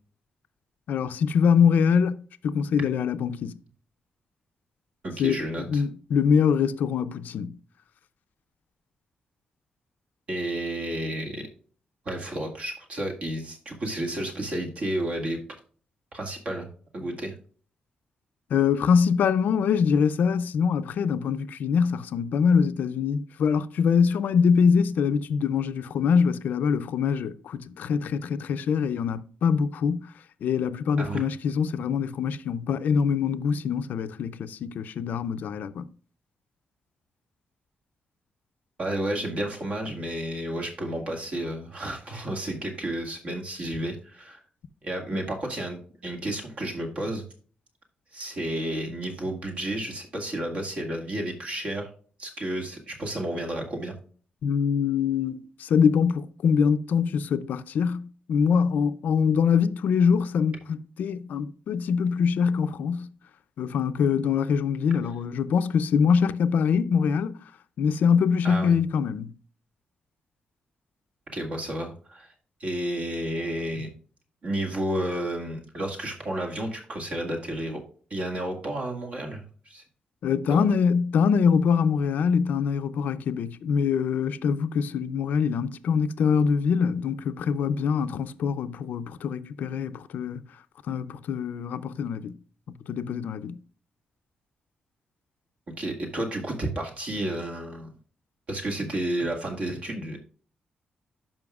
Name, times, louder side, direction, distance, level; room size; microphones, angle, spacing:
voice 1, 0.9-2.2 2.4-3.6 5.2-7.5 18.5-30.1 30.4-35.9 54.4-63.1 63.6-67.4 67.8-69.3 80.2-90.4 90.9-92.4 92.9-93.6, left 6 dB, 70° left, 0.5 m, -24 dB
voice 2, 5.0-5.8 10.3-11.4 12.1-15.4 16.1-16.7 16.9-17.3 31.0-31.2 38.8-44.4 44.8-47.2 48.1-51.9 52.2-53.9 68.4-68.8 71.3-72.3 72.6-73.9 74.4-77.8 78.1-79.8 80.5-80.6 95.8-97.9 98.5-100.2, right 1 dB, 45° right, 1.9 m, -31 dB
12.0 x 5.6 x 2.4 m
wide cardioid pair, 175°, 3 cm